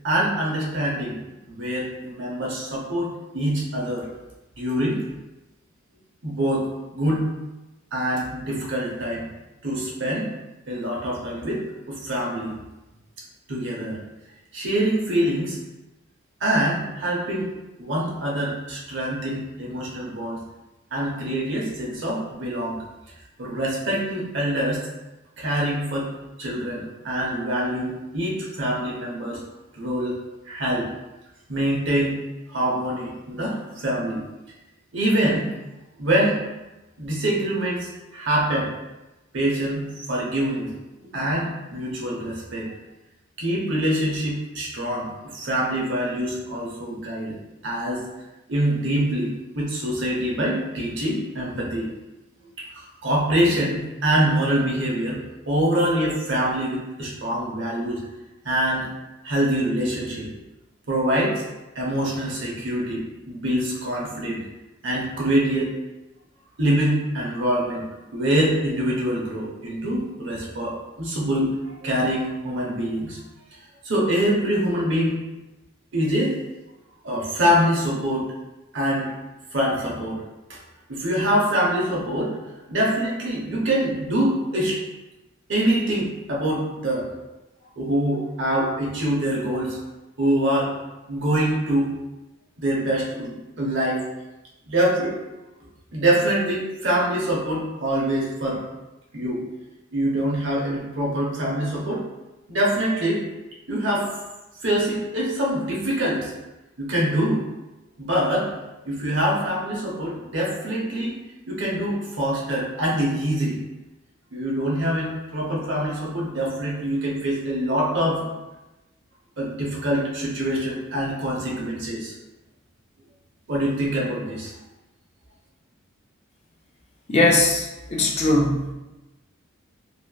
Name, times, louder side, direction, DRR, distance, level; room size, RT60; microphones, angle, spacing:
voice 1, 0.0-4.1 4.6-5.0 6.2-7.3 7.9-9.3 9.6-10.3 10.7-12.5 13.5-14.0 14.5-15.6 16.4-17.5 17.8-20.4 20.9-22.8 23.4-24.8 25.4-26.1 26.4-29.4 29.8-30.2 30.5-30.9 31.5-32.1 32.5-34.2 34.9-35.5 36.0-36.4 37.0-38.7 39.3-40.7 41.0-42.7 43.4-47.4 47.6-48.0 48.5-51.9 53.0-55.2 55.5-58.0 58.4-58.9 59.2-60.4 60.9-61.4 61.7-64.4 64.8-65.7 66.6-67.8 68.1-73.2 73.8-75.2 75.9-76.4 77.0-78.2 78.7-79.1 79.5-80.2 80.5-80.6 80.9-82.4 82.7-84.8 85.5-87.1 87.8-89.8 90.2-90.7 91.1-91.9 92.6-94.0 94.6-95.1 95.9-98.6 99.1-99.4 99.9-102.0 102.5-103.3 103.7-104.1 104.6-106.3 106.8-107.4 108.0-108.5 108.8-111.2 111.5-113.6 114.3-118.3 119.4-122.1 123.5-124.5, right 1 dB, 60° right, -4 dB, 0.8 m, -24 dB
voice 2, 127.1-128.7, left 2 dB, 30° left, 0 dB, 0.4 m, -20 dB
3.0 x 2.8 x 2.2 m, 1.0 s
head